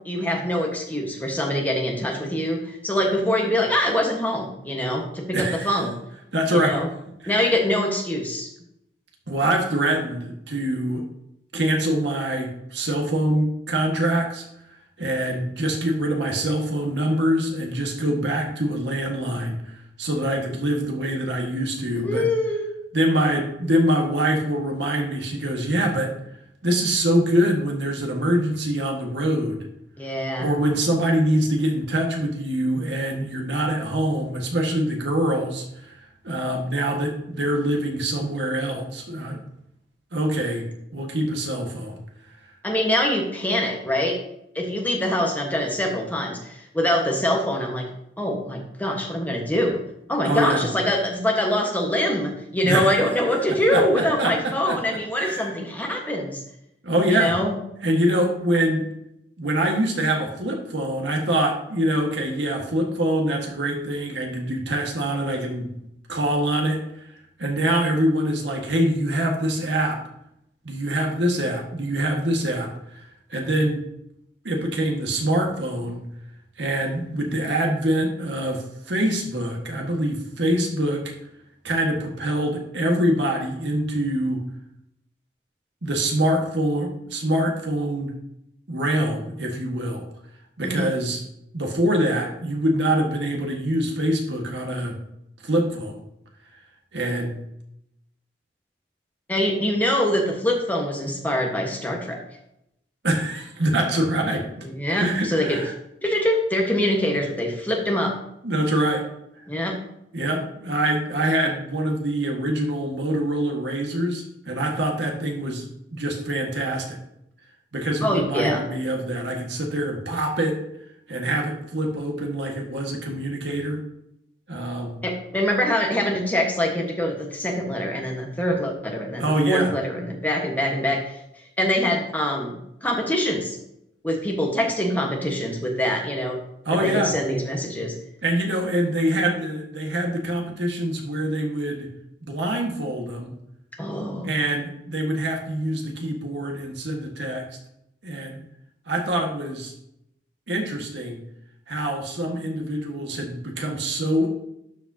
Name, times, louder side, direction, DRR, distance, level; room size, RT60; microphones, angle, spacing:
voice 1, 0.0-5.9 6.5-6.9 7.3-8.5 22.0-22.7 30.0-30.5 42.6-44.2 44.5-47.9 48.2-49.8 50.1-56.4 57.1-57.6 90.6-90.9 99.3-102.2 104.7-105.6 106.0-108.2 109.5-109.8 118.0-118.6 125.0-131.2 131.6-133.6 134.0-136.4 136.7-137.9 143.8-144.3, left 1 dB, 10° left, 1 dB, 1.3 m, -24 dB
voice 2, 5.3-5.8 6.3-6.8 7.2-7.4 9.3-11.0 11.5-14.5 15.0-19.6 20.0-22.3 22.9-26.1 26.6-29.6 30.4-39.4 40.1-40.7 40.9-42.0 50.2-50.7 52.6-53.1 53.7-54.8 55.2-55.5 56.8-57.3 57.8-58.9 59.4-65.7 66.1-66.8 67.4-70.0 70.7-72.7 73.0-73.8 74.4-76.0 76.6-81.1 81.6-84.4 85.8-88.1 88.7-90.0 90.6-91.2 91.5-95.0 95.4-96.0 96.9-97.4 103.0-104.6 105.0-105.7 108.4-109.0 110.1-115.6 115.9-117.0 117.7-120.6 121.1-123.8 124.5-125.0 129.2-129.7 136.7-137.1 138.2-141.9 142.2-143.3 144.2-147.4 148.0-148.4 148.9-149.7 150.5-151.2 151.7-154.3, right 1 dB, 85° right, 1 dB, 1.6 m, -24 dB
12.0 x 5.1 x 2.8 m, 0.79 s
head